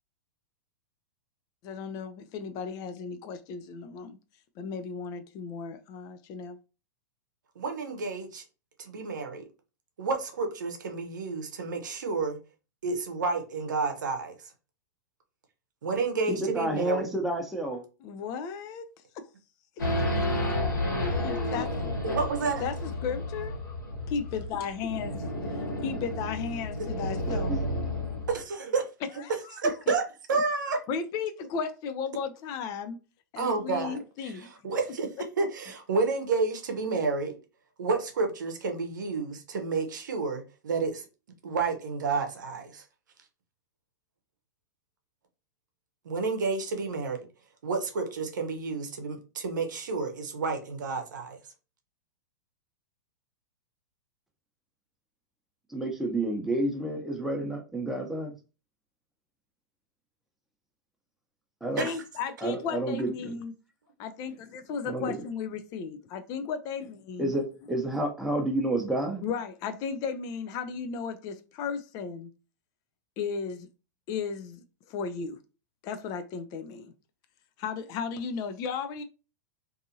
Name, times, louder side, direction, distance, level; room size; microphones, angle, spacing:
voice 1, 1.6-4.2 4.6-6.6 18.0-18.9 19.1-19.3 21.1-21.7 22.6-23.6 24.1-27.6 29.2-29.6 30.9-33.0 33.3-34.5 61.8-63.5 64.0-67.3 69.2-72.3 73.2-73.7 74.1-75.4 75.8-76.9 77.6-79.0, left 6 dB, 35° left, 0.4 m, -35 dB
voice 2, 7.6-8.4 8.8-9.4 10.0-12.4 12.8-14.3 15.8-17.1 22.0-22.6 26.8-26.9 28.3-28.8 29.6-30.0 30.3-30.8 33.4-35.1 35.4-37.3 37.8-41.1 41.4-42.8 46.0-47.2 47.6-51.4 61.8-62.0, right 4 dB, 70° right, 0.7 m, -30 dB
voice 3, 16.3-17.8 27.2-27.6 55.7-58.3 61.6-61.9 62.4-63.3 64.8-65.1 67.2-69.3, right 1 dB, 5° right, 0.8 m, -30 dB
Race car auto racing / Idling / Accelerating revving vroom, 19.8-28.4, left 1 dB, 80° left, 1.2 m, -31 dB
2.6 x 2.6 x 2.6 m
figure-of-eight pair, 100°, 10 cm